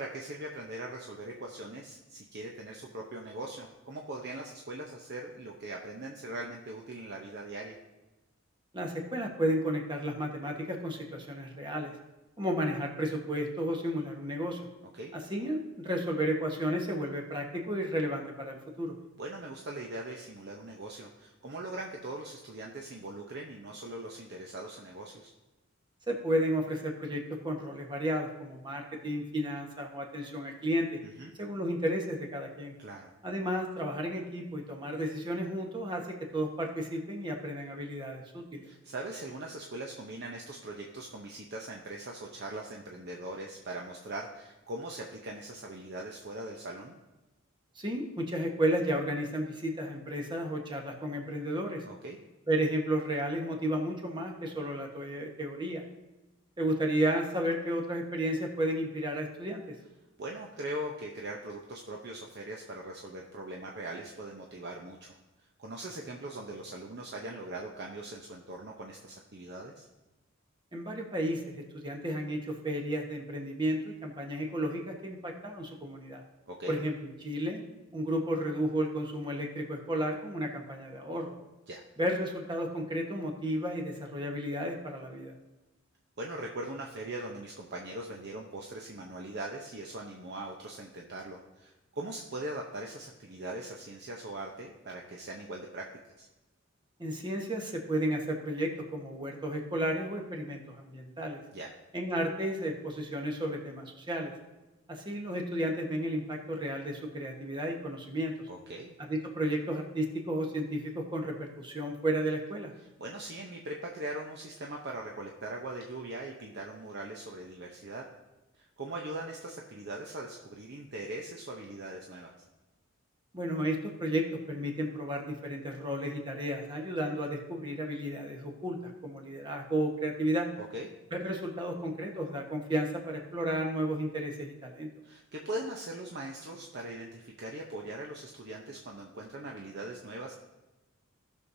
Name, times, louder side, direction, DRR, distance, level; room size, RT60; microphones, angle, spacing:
voice 1, 0.0-7.8 14.9-15.1 19.2-25.3 31.2-31.3 32.8-33.1 38.6-47.0 51.8-52.2 60.2-65.2 65.6-69.9 76.5-76.8 81.7-81.8 86.2-95.9 96.1-96.3 101.5-101.7 108.5-108.9 112.8-118.0 118.6-122.3 130.6-130.9 135.0-140.3, right 1 dB, 55° right, 0 dB, 0.8 m, -41 dB
voice 2, 8.7-11.9 12.4-14.6 15.1-18.9 26.1-30.9 31.4-32.7 33.2-38.7 47.7-51.8 52.5-55.8 56.6-59.7 70.7-76.2 76.7-77.6 77.9-81.3 82.0-85.3 97.0-101.4 101.9-104.3 104.9-108.3 109.0-112.7 123.3-130.5 131.1-134.9, equal, 25° right, 1 dB, 1.3 m, -33 dB
17.0 x 6.4 x 2.7 m, 1.1 s
head